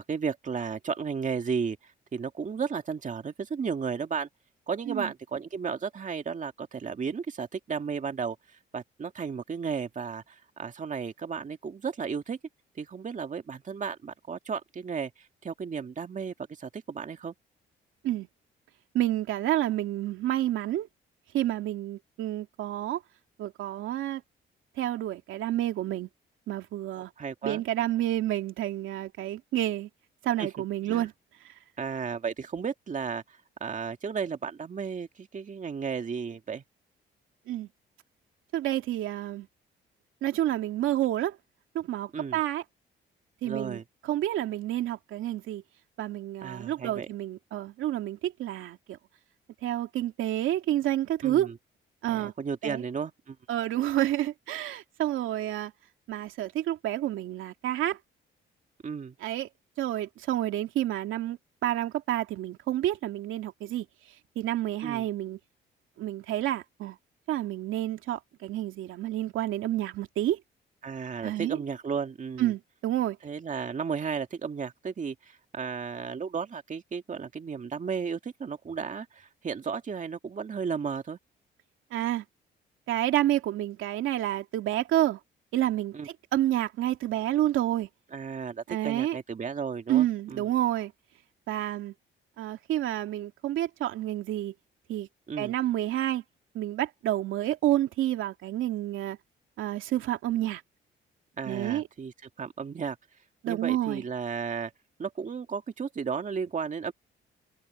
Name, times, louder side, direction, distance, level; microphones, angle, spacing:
voice 1, 0.0-4.3 4.7-12.4 12.8-17.3 27.0-27.6 30.4-31.1 31.8-36.6 42.1-42.4 43.4-43.8 46.4-47.1 51.2-51.6 52.1-53.4 58.8-59.2 64.8-65.1 70.8-72.5 73.2-81.2 85.9-86.1 88.1-90.4 95.3-95.5 101.4-102.1 102.4-103.0 103.5-104.7 105.0-106.9, right 6 dB, 40° right, 2.1 m, -34 dB
voice 2, 18.9-20.9 21.3-23.0 23.4-24.2 24.8-26.1 26.5-27.1 27.4-29.9 30.2-31.1 37.5-37.7 38.5-39.5 40.2-41.4 41.7-42.6 43.4-43.8 44.1-45.6 46.0-49.0 49.6-51.5 52.0-52.3 52.6-52.8 53.5-55.7 56.1-58.0 59.2-59.5 59.8-63.9 64.4-65.4 66.0-67.0 67.3-70.4 71.2-71.6 72.4-73.2 81.9-82.2 82.9-85.2 85.5-87.9 88.7-89.2 89.9-90.9 91.5-91.9 92.4-94.5 94.9-95.1 95.4-96.2 96.5-99.2 99.6-100.6 101.5-101.8 103.4-104.0, right 13 dB, 85° right, 2.6 m, -29 dB
cardioid pair, 90°, 20 cm